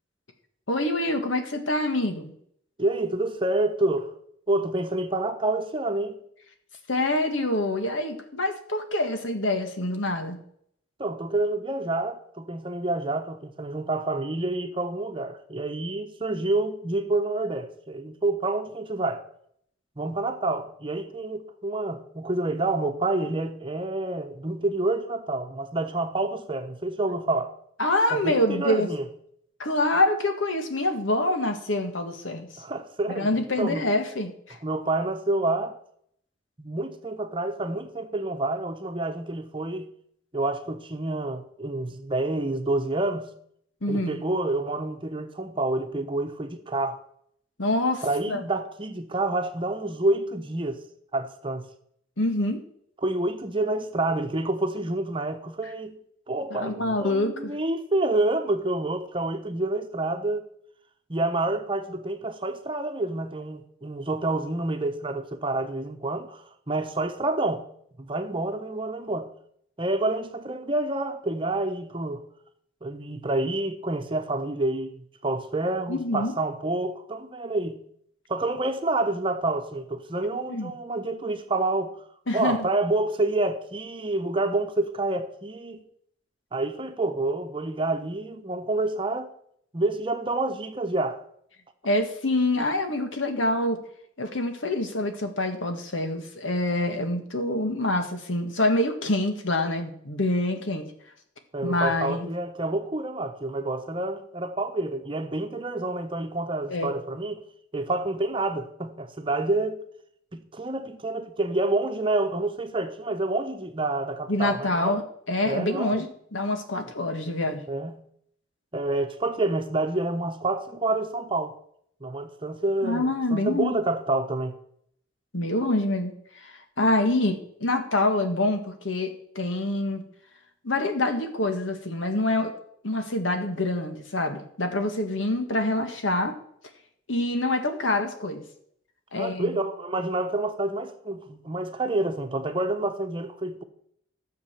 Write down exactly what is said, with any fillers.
Oi, Will, como é que você tá, amigo? E aí, tudo certo? Pô, tô pensando em ir pra Natal esse ano, hein? Sério? E aí, mas por que essa ideia assim do nada? Então, tô querendo viajar, tô pensando em viajar, tô pensando em juntar a família e ir pra algum lugar. E aí surgiu de ir pro Nordeste. Aí a gente falou, pra onde que a gente vai? Vamos pra Natal. E aí tem uma, uma coisa legal, meu pai, ele é, é do interior de Natal, uma cidade chamada Pau dos Ferros, não sei se você já ouviu falar. É Ah, bem meu Deus! interiorzinho. Claro que eu conheço. Minha avó nasceu em Pau dos Ferros. Sério? Grande Então, P D F. meu pai nasceu lá muito tempo atrás, faz muito tempo que ele não vai. A última viagem que ele foi, eu acho que eu tinha uns dez, doze anos. Ele Uhum. pegou, eu moro no interior de São Paulo, ele pegou e foi de carro. Para ir Nossa! daqui de carro, acho que dá uns oito dias a distância. Uhum. Foi oito dias na estrada, ele queria que eu fosse junto na época. Eu falei, pô, Tá pai, maluco? nem ferrando que eu vou ficar oito dias na estrada. E a maior parte do tempo é só estrada mesmo, né? Tem um- uns hotelzinhos no meio da estrada pra você parar de vez em quando, mas é só estradão. Vai embora, vai embora, vai embora. É, agora a gente tá querendo viajar, pegar e ir pro, ir pra aí, conhecer a família aí de Pau dos Ferros, passar Uhum. um pouco, estamos vendo aí. Só que eu não conheço nada de Natal, assim, tô precisando de, um- de uma guia turística pra lá, ó, ó, praia boa pra você ir é aqui, lugar bom pra você ficar é aqui. Aí falei, pô, vou, vou ligar ali, vamos conversar, ver se já me dá umas dicas já. É sim. Ai, amigo, que legal. Eu fiquei muito feliz de saber que seu pai é de Pau dos Ferros. É, é muito massa, assim. Só é meio quente lá, né? Bem quente. Aí meu pai fala que Mas. é, que é loucura lá, que o negócio era, era pauleira. E é bem interiorzão, né? Então ele conta as histórias É. pra mim, ele fala que não tem nada. A cidade é pequena, pequena, pequena. E é longe, né? Eu eu não sei certinho, mas é longe de- da, da De capital, né? Natal é, é É, bem longe, não. dá umas quatro horas de viagem. É, é tipo aqui, a minha cidade é umas quatro cinco horas de São Paulo. É uma distância, Ah, é distância bem boa da capital também. meio longe mesmo. Aí, Natal é bom porque tem variedade de coisas assim, mas não é uma cidade grande, sabe? Dá pra você vir pra relaxar e não é tão caro as coisas. Ah, que É, legal. Eu imaginava que era uma cidade mais, mais careira, assim. Tô até guardando bastante dinheiro que foi.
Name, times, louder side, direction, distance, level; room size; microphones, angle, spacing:
voice 1, 0.7-2.3 6.9-10.4 27.8-28.9 29.6-32.5 33.2-34.6 43.8-44.2 47.6-48.4 52.2-52.6 56.5-57.5 75.9-76.3 80.5-80.7 82.3-82.7 91.8-93.8 94.2-100.9 101.6-102.3 106.7-106.9 114.3-115.0 115.3-117.7 122.8-123.8 125.3-126.1 126.4-130.0 130.6-132.5 132.8-136.3 137.1-138.4 139.1-139.6, left 1 dB, 85° left, 1.8 m, -26 dB
voice 2, 2.8-4.1 4.5-6.2 11.0-19.2 20.0-27.5 28.1-29.0 32.6-33.9 34.6-35.7 36.6-39.9 40.3-43.3 43.9-47.0 48.0-50.8 51.1-51.6 53.0-56.0 56.3-60.4 61.1-67.7 68.0-69.3 69.8-72.2 72.8-77.8 78.3-82.0 82.3-85.8 86.5-89.3 89.7-91.2 101.5-107.4 107.7-109.8 110.3-115.0 115.4-116.1 117.7-118.0 118.7-121.5 122.0-124.5 139.1-143.6, right 2 dB, 25° right, 1.0 m, -28 dB
13.5 x 6.8 x 6.8 m
head